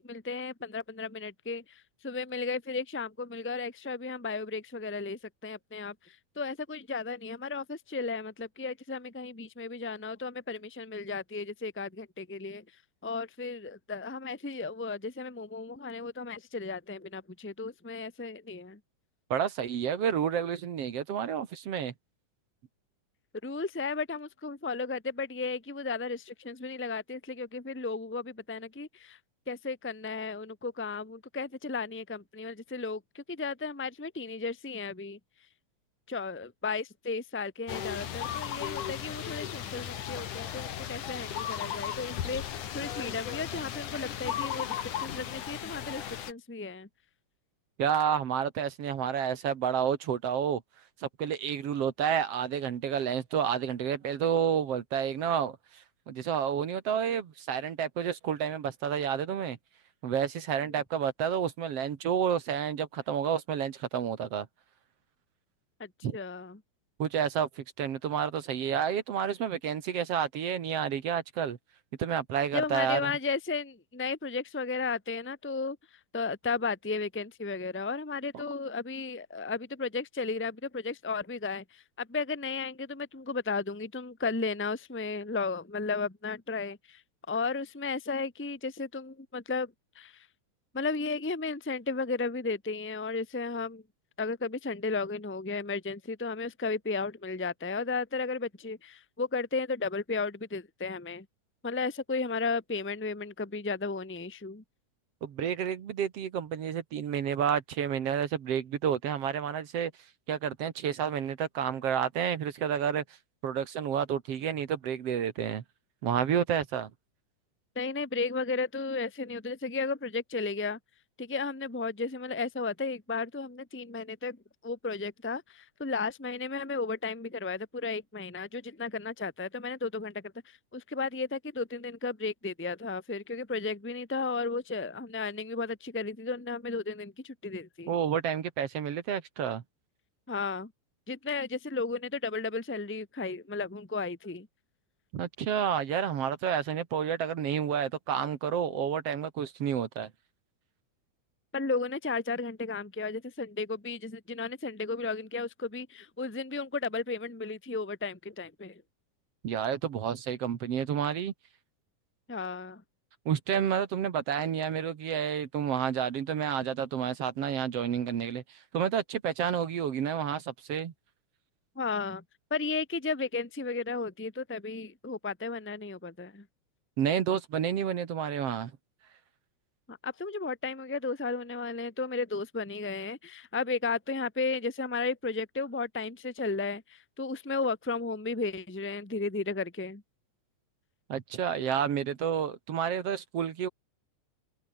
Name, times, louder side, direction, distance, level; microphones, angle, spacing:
voice 1, 0.0-12.6 13.0-18.8 23.4-29.2 29.5-35.2 36.1-46.9 65.8-66.6 72.5-75.8 76.1-87.0 87.3-90.3 90.7-93.8 94.2-101.2 101.6-104.6 117.7-120.8 121.2-124.4 124.6-137.9 140.3-140.7 141.1-144.5 151.5-158.8 162.3-162.8 171.7-172.2 172.5-176.4 179.9-190.0, left 4 dB, 5° left, 1.1 m, -34 dB
voice 2, 19.3-21.9 47.8-50.6 51.0-55.6 56.1-59.6 60.0-64.5 66.0-66.2 67.0-71.6 72.0-73.1 78.3-78.4 105.2-109.9 110.3-113.0 113.4-115.6 116.0-116.9 137.9-139.6 145.1-150.1 159.4-161.3 163.3-168.4 168.7-170.9 177.0-178.7 191.1-193.7, right 8 dB, 55° right, 2.3 m, -30 dB
sound 1, 37.7-46.3, left 10 dB, 75° left, 3.3 m, -36 dB
omnidirectional pair, 3.6 m